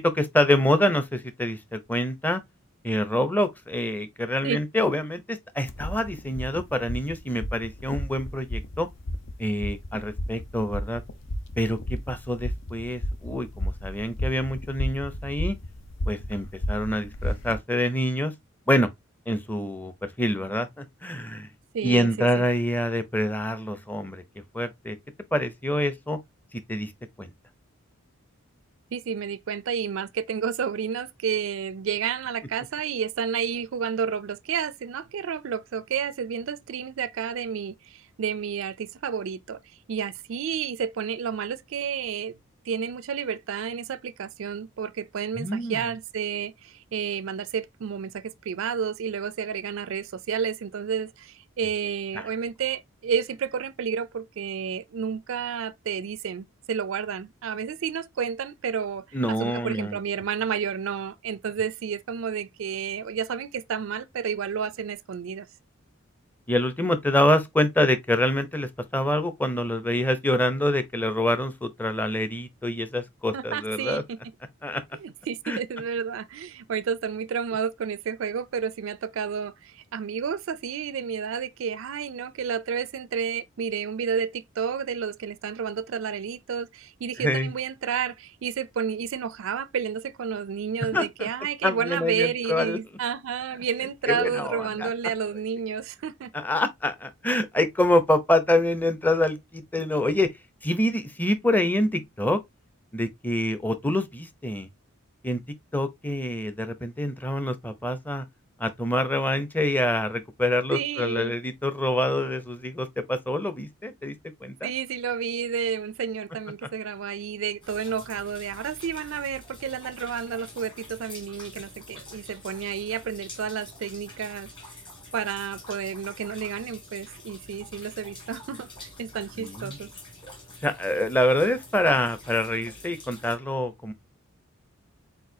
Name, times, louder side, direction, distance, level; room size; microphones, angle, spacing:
voice 1, 0.0-2.4 2.8-8.9 9.4-11.0 11.6-11.8 12.1-15.5 16.1-18.3 18.7-18.9 19.3-21.5 21.8-24.2 24.5-25.0 25.3-26.2 26.7-26.9 27.2-27.3 45.4-45.8 52.1-52.2 59.1-60.0 66.5-74.0 74.6-74.8 75.5-75.6 87.2-87.5 90.9-91.3 91.6-92.8 94.1-94.9 96.3-100.3 100.6-102.4 102.9-104.7 105.2-105.4 105.7-108.2 108.6-114.1 114.4-114.7 129.4-129.8 130.6-133.9, left 1 dB, 10° left, 0.6 m, -26 dB
sound 1, 5.6-17.6, left 1 dB, 65° left, 0.7 m, -33 dB
voice 2, 21.7-22.4 28.9-39.6 39.9-42.4 42.7-59.0 59.4-65.5 73.3-74.0 75.0-96.3 110.7-111.3 114.6-124.5 125.1-129.9, right 7 dB, 65° right, 0.4 m, -30 dB
sound 2, 117.6-133.4, left 2 dB, 25° left, 1.7 m, -46 dB
4.7 x 4.2 x 2.7 m
head